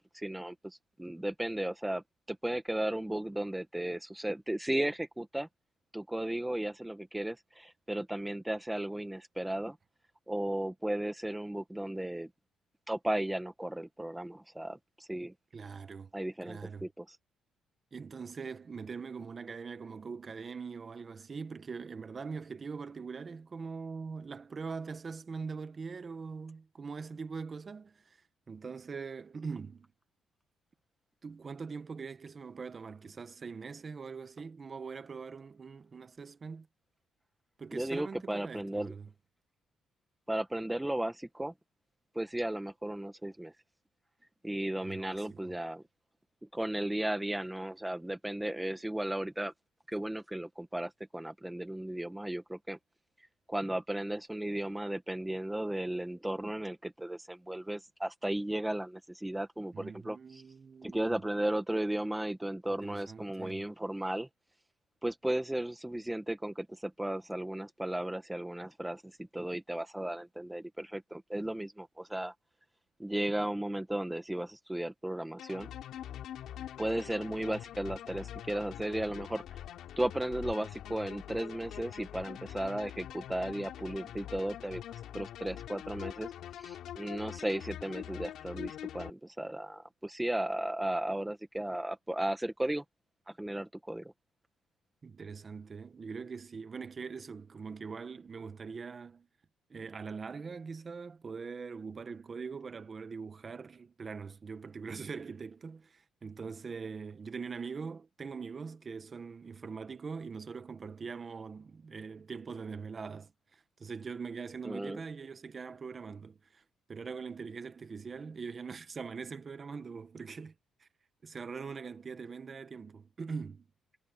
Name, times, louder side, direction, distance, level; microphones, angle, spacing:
voice 1, 0.1-5.5 5.9-9.8 10.3-12.3 12.9-15.3 16.1-17.2 37.7-38.9 40.3-41.5 42.2-43.5 44.4-45.8 46.5-49.5 49.9-52.8 53.5-60.4 60.8-64.3 65.0-72.3 73.0-75.7 76.8-79.4 80.0-84.8 85.1-86.3 86.6-92.8 93.3-94.1 114.6-115.0, right 1 dB, 5° right, 1.7 m, -35 dB
voice 2, 15.5-16.1 16.4-16.9 17.9-28.2 28.5-29.9 31.2-36.7 37.6-39.1 44.8-45.6 59.7-61.2 62.7-63.6 95.0-99.3 99.7-116.6 116.9-120.5 120.8-120.9 121.2-123.7, right 5 dB, 30° right, 1.1 m, -42 dB
sound 1, 75.4-89.1, left 11 dB, 75° left, 3.2 m, -44 dB
cardioid pair, 140°, 0 cm